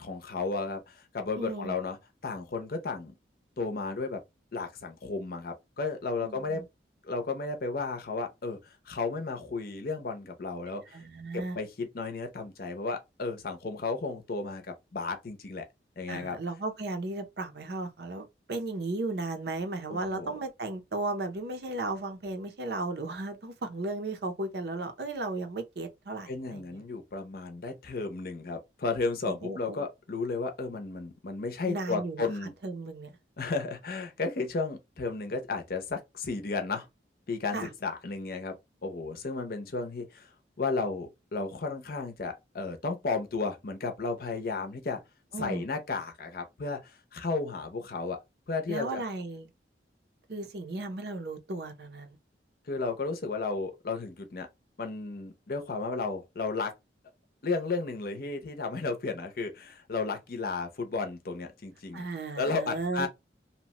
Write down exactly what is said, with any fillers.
ของเขาอะครับกับบริบทของเราเนาะต่างคนก็ต่างโตมาด้วยแบบหลากสังคมอะครับก็เราเราก็ไม่ได้เราก็ไม่ได้ไปว่าเขาว่าเออเขาไม่มาคุยเรื่องบอลกับเราแล้วเก็บไปอาคิดน้อยเนื้อต่ำใจเพราะว่าเออสังคมเขาคงโตมากับบาสจริงๆแหละอย่างอาเงี้ยครับเราก็พยายามที่จะปรับให้เข้ากับเขาแล้วเป็นอย่างงี้อยู่นานไหมหมายความโอ้โฮว่าเราต้องไปแต่งตัวแบบที่ไม่ใช่เราฟังเพลงไม่ใช่เราหรือว่าต้องฟังเรื่องที่เขาคุยกันแล้วเราเฮ้ยเรายังไม่เก็ตเท่าไรเป็นอย่างงั้นอะไรอย่างเงี้ยอยู่ประมาณได้เทอมหนึ่งครับพอเทอมสองโอ้โฮปุ๊บเราก็รู้เลยว่าเออมันมันมันไม่ใช่ตันานอยู่วตน นะคะเทอมหนึ่งเนี่ย ก็คือช่วงเทอมหนึ่งก็อาจจะสักสี่เดือนเนาะปีการค่ะศึกษาหนึ่งเงี้ยครับโอ้โฮซึ่งมันเป็นช่วงที่ว่าเราเราค่อนข้างจะเอ่อต้องปลอมตัวเหมือนกับเราพยายามที่จะอืใส่หน้ามกากอะครับเพื่อเข้าหาพวกเขาอะเพื่อที่เราจะ แล้วอะไรคือสิ่งที่ทำให้เรารู้ตัวตอนนั้นคือเราก็รู้สึกว่าเราเราถึงจุดเนี้ยมันด้วยความว่าเราเรารักเรื่องเรื่องหนึ่งเลยที่ที่ทำให้เราเปลี่ยนนะคือเรารักกีฬาฟุตบอลตรงเนี้ยจริงอาๆแล้วเราอัดอั้น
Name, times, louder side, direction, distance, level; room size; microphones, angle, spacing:
voice 1, 0.0-2.0 2.2-3.1 3.6-4.2 4.5-6.6 7.0-11.0 11.3-15.7 16.0-16.4 19.9-20.3 26.3-32.5 33.4-36.9 37.3-38.6 38.8-40.3 40.6-45.0 45.4-48.2 48.5-49.0 52.7-54.5 54.8-56.7 57.4-62.1 62.4-63.1, left 3 dB, 55° left, 0.6 m, -33 dB
voice 2, 1.4-1.7 6.2-6.6 10.7-11.6 16.1-26.8 29.4-29.9 31.7-32.3 32.6-33.1 37.5-37.7 45.3-45.7 48.7-49.5 50.3-52.2 61.9-63.1, right 2 dB, 60° right, 0.6 m, -35 dB
2.8 x 2.1 x 2.8 m
head